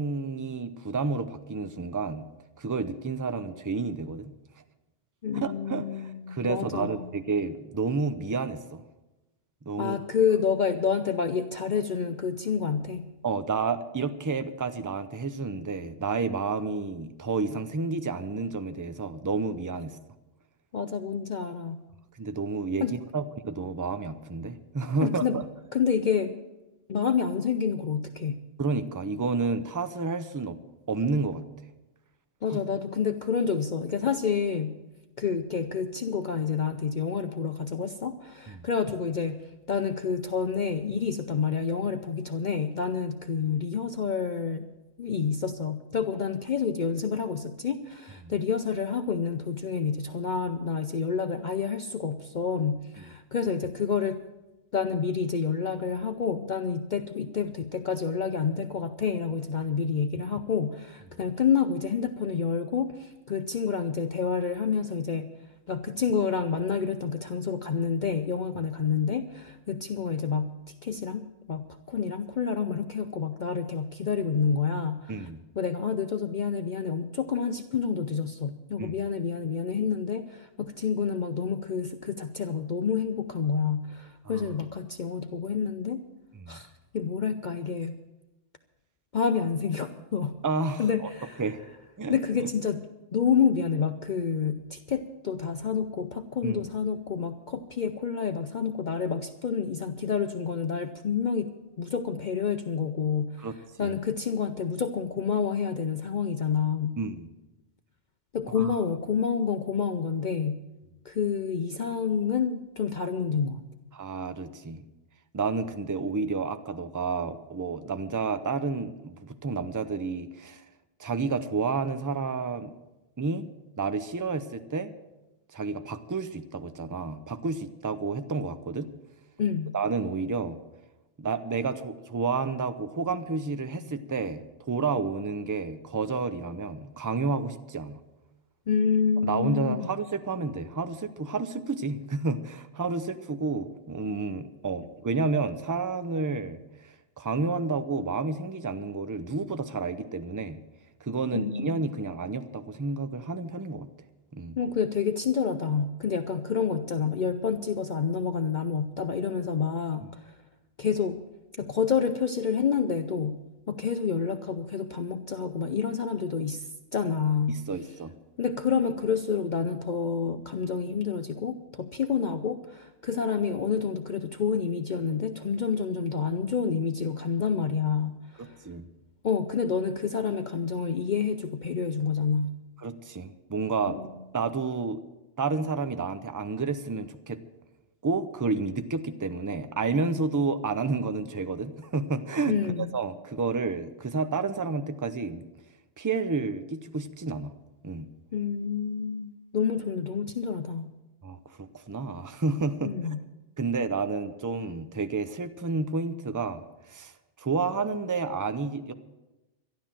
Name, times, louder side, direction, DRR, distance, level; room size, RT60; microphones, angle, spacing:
voice 1, 0.0-2.3 2.6-4.3 5.3-8.8 9.7-10.0 13.2-19.9 22.2-25.4 28.6-30.6 30.9-31.4 32.5-32.6 38.5-38.6 48.2-48.3 53.0-53.1 75.1-75.4 78.8-78.9 84.3-84.5 86.4-86.6 90.4-91.1 91.4-91.6 92.0-92.1 96.4-96.6 103.4-103.9 107.0-107.3 108.6-108.7 113.9-114.8 115.3-120.6 121.0-122.7 123.2-123.5 123.8-124.9 125.5-128.9 129.7-130.6 131.2-138.0 139.2-146.6 147.2-150.6 151.0-153.9 154.3-154.6 167.5-168.2 178.4-178.9 182.8-184.0 184.3-185.0 185.4-187.4 188.0-195.5 196.0-197.5 197.8-198.1 201.2-202.9 203.6-207.1 207.4-208.9, right 4 dB, 20° right, 10 dB, 0.5 m, -30 dB
voice 2, 5.2-7.1 9.8-13.1 20.7-21.8 22.8-22.9 25.0-25.4 25.7-26.4 26.9-28.4 32.4-34.8 35.2-44.6 45.0-54.2 54.7-65.3 65.7-70.5 70.8-75.3 75.6-86.0 86.5-86.7 86.9-87.9 89.1-90.4 90.8-91.4 92.1-92.8 93.1-101.5 101.8-103.5 103.8-106.9 108.3-110.6 111.0-113.6 129.4-129.7 138.7-139.9 151.3-151.8 154.6-160.4 160.8-161.2 161.6-163.4 163.7-166.6 166.9-167.6 168.4-178.6 179.2-182.6 183.9-184.1 192.5-192.9 198.3-200.9 202.8-203.2, left 6 dB, 50° left, 7 dB, 0.7 m, -28 dB
12.5 x 11.5 x 7.4 m, 1.0 s
omnidirectional pair, 1.2 m